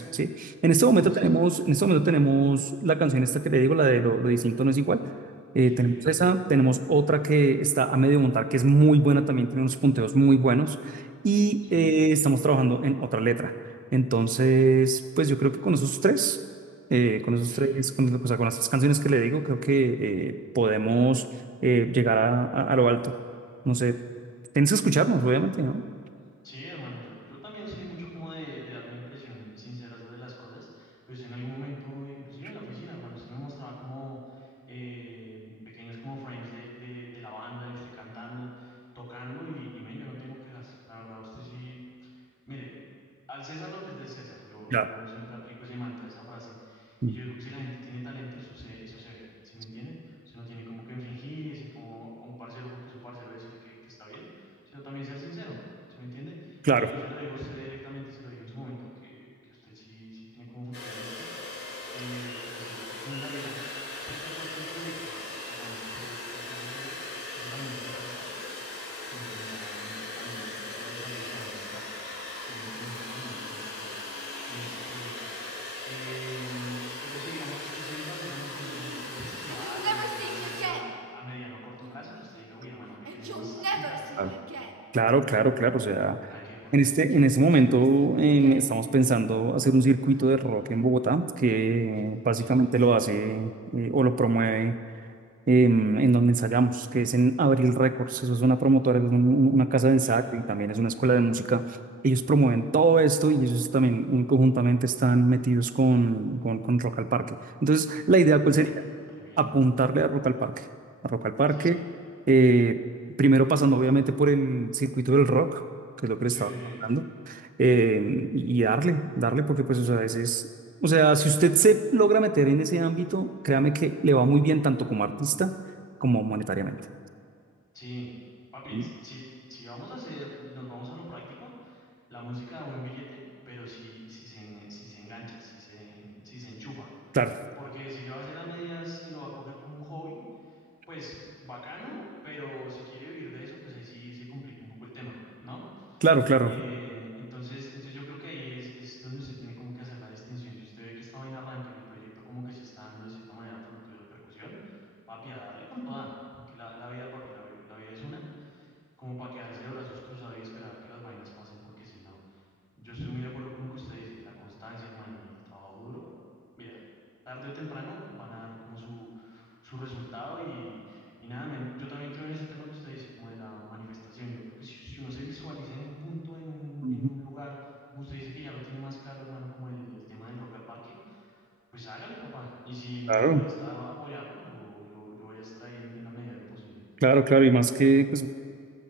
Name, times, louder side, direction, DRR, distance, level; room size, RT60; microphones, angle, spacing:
voice 1, 0.0-5.1 5.5-13.5 13.9-16.4 16.9-21.2 21.6-23.1 23.6-24.0 24.5-25.8 44.7-44.9 47.0-47.2 56.7-56.9 84.2-84.3 84.9-86.2 86.7-94.8 95.5-101.6 102.0-108.7 109.4-110.6 111.0-111.8 112.3-112.8 113.2-115.6 116.0-116.5 116.8-120.4 120.8-125.6 126.0-126.8 128.7-128.9 137.2-137.3 146.0-146.5 176.8-177.1 183.1-183.4 187.0-188.3, right 3 dB, 40° right, 13 dB, 0.5 m, -22 dB
voice 2, 0.9-1.4 5.7-6.2 11.6-12.0 17.4-17.7 26.4-42.8 43.3-55.6 56.0-63.6 64.0-68.3 69.1-75.6 75.9-84.4 86.3-87.0 92.4-92.5 100.0-100.2 108.4-108.7 109.1-109.5 111.5-111.8 116.3-116.8 127.7-128.1 128.5-136.9 137.6-141.2 141.4-146.0 146.4-158.7 159.0-162.4 162.7-166.1 166.6-166.8 167.3-181.4 181.7-186.8, equal, 15° left, -6 dB, 3.8 m, -43 dB
sound 1, 60.7-80.6, left 2 dB, 50° left, 2.5 m, -39 dB
Yell, 78.5-80.9 81.8-82.6 82.9-84.8 85.6-86.2 86.9-88.7 90.1-91.0 91.8-93.5, right 3 dB, 75° right, 1.2 m, -38 dB
19.0 x 7.7 x 5.7 m, 2.3 s
head